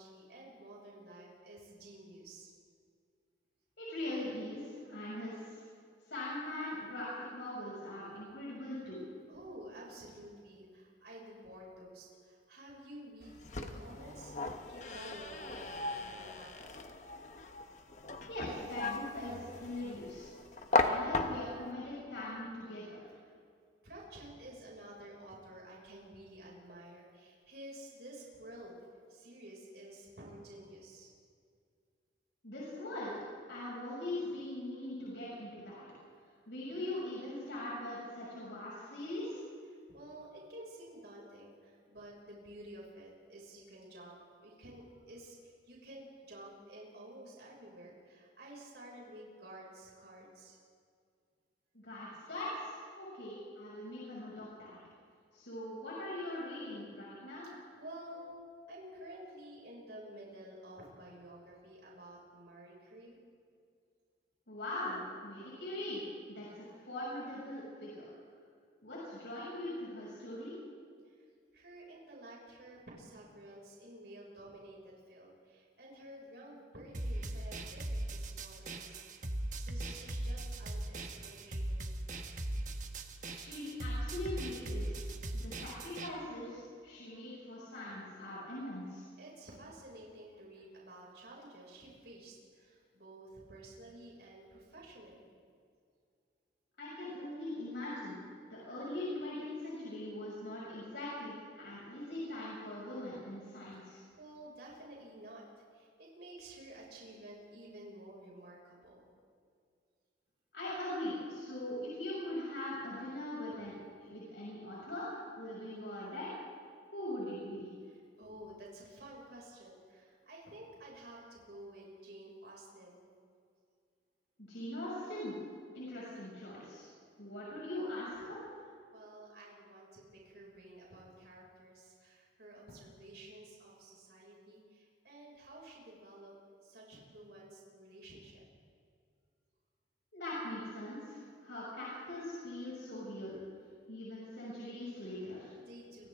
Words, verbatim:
and modern life is genius. It really is, and his Sandman graphic novels are incredible too. Oh, absolutely. I devoured those. Have you read The Witness? It's so poetic and dramatic. Yes, that one is hilarious. I love their comedic timing together. Pratchett is another author I can really admire. His Discworld series is pure genius. Discworld, I have always been meaning to get into that. Where do you even start with such a vast series? Well, it can seem daunting, but the beauty of it is you can jump. You can is you can jump in almost everywhere. I started with guards cards. Guards cards? Okay, I will make a note of that. So, what are you reading right now? Well, I'm currently in the middle of biography about Marie Curie. Wow, Marie Curie. That's a formidable figure. What's drawing you to her story? Her intellect, her perseverance in male dominated field, and her groundbreaking scientific discoveries. She's, she's just an inspirational. She absolutely is. The sacrifices she made for science are immense. It's fascinating to read about challenges she faced, both personally and professionally. I can only imagine. The early twentieth century was not exactly an easy time for women in science. Well, definitely not. It makes her achievement even more remarkable. I agree. So, if you could have a dinner with an with any author, living or dead, who would it be? Oh, that's a fun question. I think I'd have to go with Jane Austen. Jane Austen. Interesting choice. What would you ask her? Well, I'd want to pick her brain about characters, her observations of society, and how she developed such nuanced relationship. That makes sense. Her characters feel so real, even centuries later. They do.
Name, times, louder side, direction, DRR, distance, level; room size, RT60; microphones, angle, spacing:
voice 1, 0.0-2.5 9.3-16.8 20.1-20.3 23.2-23.3 23.8-28.8 29.1-31.1 39.7-50.6 57.8-58.3 58.7-63.2 71.0-71.2 71.5-81.9 89.2-95.3 103.7-105.4 105.7-109.1 118.2-123.1 128.9-136.3 136.6-138.4 145.6-146.1, right 1 dB, 65° right, -4 dB, 6.3 m, -52 dB
voice 2, 3.8-5.6 6.1-9.1 18.3-20.3 20.7-23.0 32.4-33.2 33.5-35.8 36.5-39.4 51.7-54.8 55.3-57.5 64.5-68.0 68.8-70.6 83.3-89.0 96.8-104.0 110.5-115.1 115.3-116.3 116.9-117.7 124.4-125.3 125.7-126.9 127.2-128.4 140.1-143.4 143.9-145.5, left 1 dB, 85° left, -7 dB, 7.0 m, -41 dB
sound 1, 13.2-21.7, left 3 dB, 40° left, 1.2 m, -37 dB
sound 2, 76.9-86.1, right 1 dB, 45° right, 1.4 m, -39 dB
30.0 x 25.0 x 3.8 m, 2.2 s
head